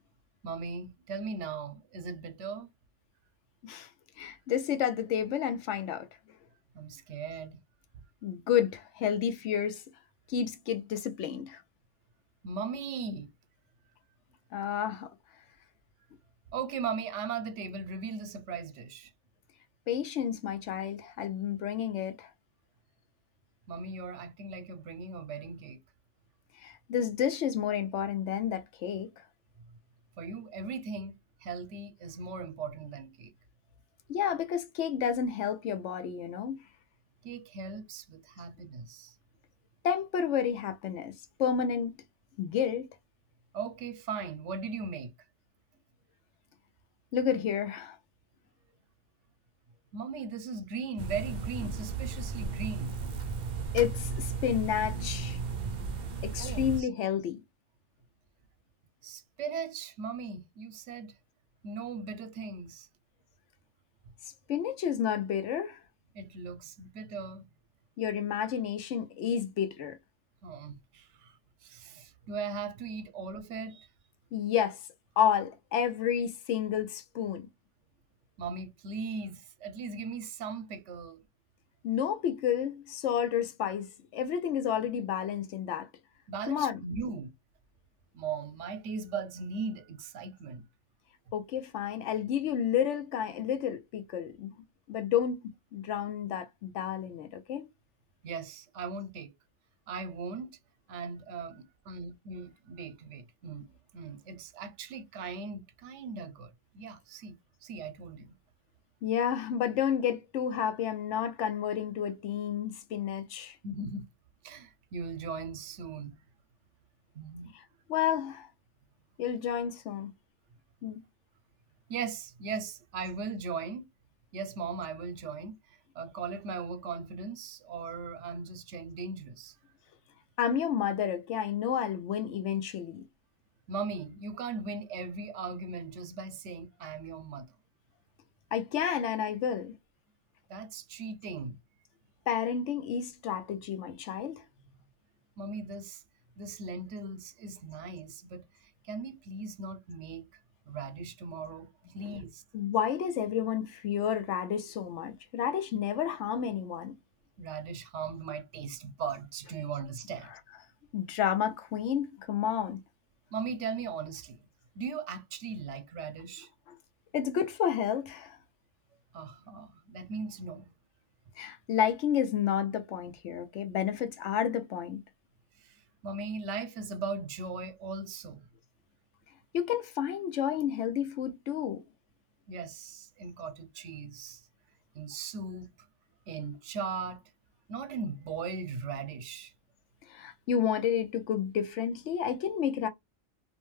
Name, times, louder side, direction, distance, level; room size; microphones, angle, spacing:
voice 1, 0.4-2.7 6.7-7.6 12.4-13.3 16.5-19.1 23.7-25.8 30.2-31.1 31.4-33.3 37.2-39.1 43.5-45.1 49.9-53.0 56.0-56.1 56.4-56.9 59.0-61.1 61.6-62.9 66.1-67.4 70.4-71.3 71.6-73.9 78.4-81.2 86.3-87.3 88.1-90.6 98.2-99.3 99.9-100.6 100.9-103.7 103.9-108.3 113.6-114.1 114.4-116.1 117.1-117.5 121.9-123.9 124.3-129.5 133.7-137.5 140.5-141.6 145.4-146.0 146.4-148.4 148.8-150.3 150.7-152.4 157.4-160.3 163.3-164.4 164.8-166.5 169.1-170.7 175.6-178.5 182.5-184.4 184.9-185.9 186.3-187.2 187.7-189.5, right 5 dB, 85° right, 0.9 m, -38 dB
voice 2, 4.2-6.1 8.2-9.8 10.3-11.6 14.5-15.1 19.9-22.3 26.6-29.1 34.1-36.6 39.8-41.1 41.4-42.0 42.4-42.9 47.1-48.0 53.7-55.4 56.2-57.4 64.5-65.8 68.0-70.0 74.3-74.8 75.2-77.5 81.8-85.9 86.4-86.8 91.3-94.5 94.9-95.4 95.7-97.7 109.0-113.6 117.9-118.5 119.2-120.1 120.8-121.0 130.4-133.0 138.5-139.8 142.3-144.4 152.5-156.9 160.9-162.8 167.1-168.4 171.4-175.0 179.5-181.8 190.1-192.9, left 9 dB, 80° left, 0.9 m, -30 dB
sound 1, 51.0-56.8, right 5 dB, 55° right, 0.6 m, -35 dB
2.5 x 2.1 x 3.1 m
omnidirectional pair, 1.2 m